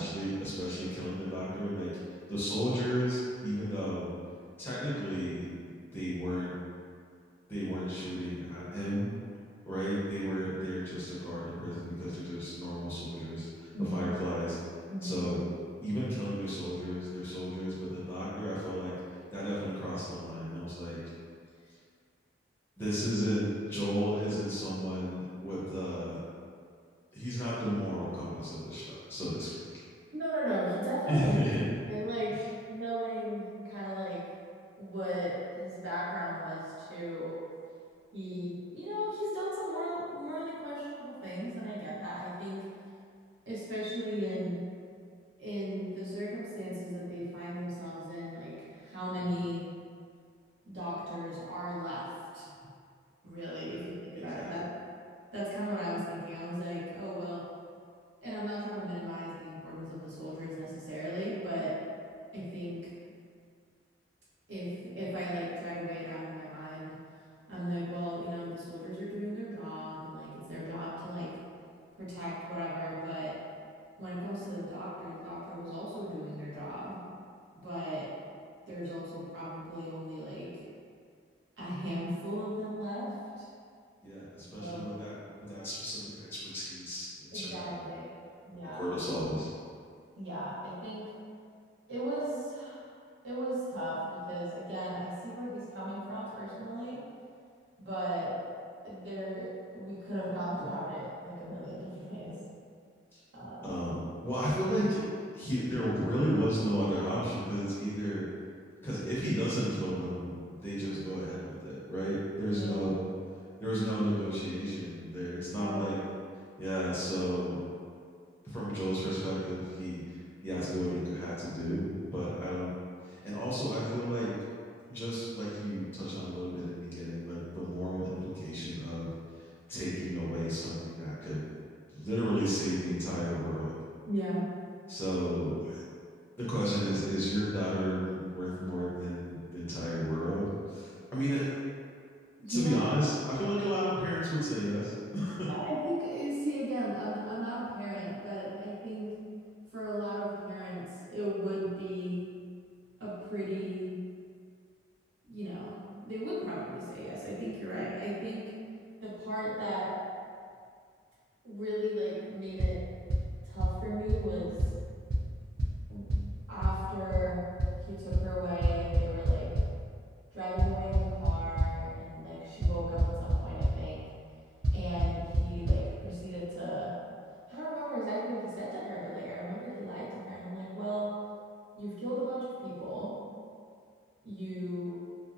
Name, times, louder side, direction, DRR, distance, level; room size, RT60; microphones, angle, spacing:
voice 1, 0.0-4.1 4.6-5.5 5.9-6.5 7.5-9.2 9.7-14.6 15.0-15.4 15.8-18.9 19.3-21.0 22.8-26.2 27.1-29.5 31.1-31.8 53.7-53.8 54.1-54.5 84.0-85.1 85.4-87.9 88.5-89.5 103.1-103.2 103.6-104.0 104.2-105.0 105.3-108.2 108.8-113.0 113.6-116.0 116.6-117.6 118.4-121.9 122.1-122.7 123.0-124.3 124.9-129.1 129.7-131.4 131.9-133.7 134.9-135.8 136.4-141.5 142.5-145.5, equal, 10° left, -9 dB, 0.5 m, -33 dB
voice 2, 13.7-14.1 14.9-15.2 30.1-31.3 31.9-34.2 34.8-37.3 38.1-42.6 43.5-44.6 45.4-49.6 50.6-52.1 52.3-52.5 53.2-54.7 55.3-57.4 58.2-61.7 62.3-62.9 64.5-64.7 64.9-66.9 67.5-71.3 72.0-73.3 74.0-77.0 77.5-78.1 78.6-80.6 81.6-83.1 83.4-83.5 84.6-84.9 87.3-88.1 88.5-88.8 90.2-91.1 91.9-92.8 93.2-97.0 97.8-98.4 98.8-102.4 103.3-103.7 112.5-112.8 115.5-115.8 134.1-134.5 140.0-140.4 142.4-142.8 145.5-149.1 149.7-152.2 153.0-153.9 155.3-155.8 156.0-158.5 159.0-159.9 161.4-162.8 163.4-164.6 165.9-166.0 166.5-167.4 167.9-169.5 170.3-174.0 174.7-176.9 177.5-181.1 181.8-183.1 184.2-184.9, equal, 75° right, -9 dB, 0.8 m, -36 dB
sound 1, 162.6-162.7 163.1-163.2 163.6-163.7 164.1-164.2 164.6-164.7 165.1-165.2 165.6-165.7 166.1-166.2 166.6-166.7 167.1-167.2 167.6-167.7 168.1-168.2 168.6-169.6 170.6-171.7 172.6-172.7 173.0-173.4 173.6-173.7 174.6-174.7 175.0-175.1 175.3-175.4 175.7-175.8, equal, 50° right, 0.3 m, -25 dB
2.6 x 2.0 x 2.4 m, 2.2 s
head